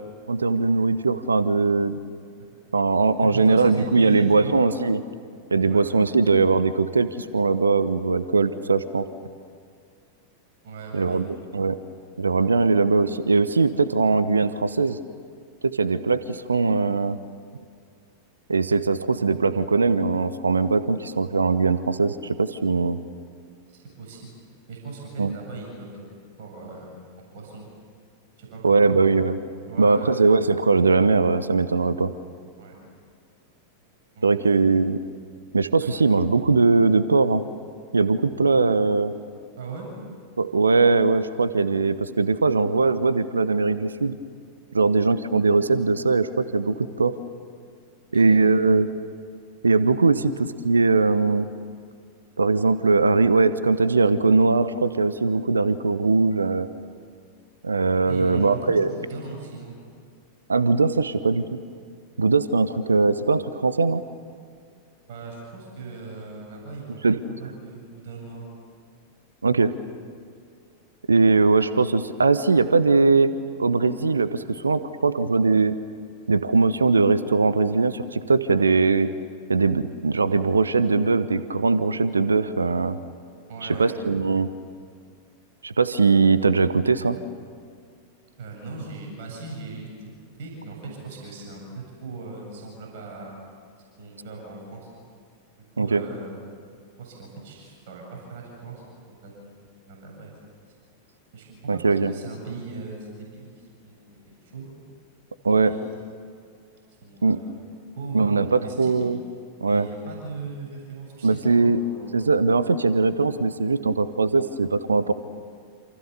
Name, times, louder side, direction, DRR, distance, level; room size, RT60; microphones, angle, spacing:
voice 1, 0.3-2.0 2.7-5.0 5.5-9.1 10.9-11.2 11.5-11.8 12.2-15.0 15.6-17.2 18.5-23.0 25.2-25.4 28.6-29.4 29.8-32.1 34.2-35.0 35.5-37.4 37.9-39.1 40.4-44.1 44.7-47.1 48.1-48.9 49.6-51.5 52.4-56.7 57.6-58.9 60.5-61.5 62.2-64.0 67.0-67.2 69.4-69.7 71.1-73.3 73.6-75.8 76.3-79.1 79.5-83.0 83.6-84.5 85.6-87.2 95.8-96.0 101.7-102.1 105.4-105.7 107.2-107.4 108.1-109.2 109.6-109.9 111.2-111.8 112.1-115.1, right 4 dB, 75° right, 14 dB, 1.0 m, -20 dB
voice 2, 3.2-4.8 5.6-5.8 10.6-11.3 19.5-19.7 23.7-24.3 24.7-26.0 26.4-26.9 27.3-27.6 28.4-29.0 29.7-30.4 32.6-32.7 34.1-34.5 35.8-35.9 39.6-39.9 48.1-48.3 58.1-59.8 65.1-68.6 83.5-84.0 88.4-90.1 90.4-93.4 94.0-94.9 95.8-96.4 97.0-99.5 99.9-100.4 101.3-104.7 105.5-105.9 107.0-107.5 107.9-108.9 109.6-112.2, right 4 dB, 55° right, -1 dB, 8.0 m, -39 dB
28.0 x 28.0 x 7.0 m, 2.2 s
figure-of-eight pair, 90°, 0 cm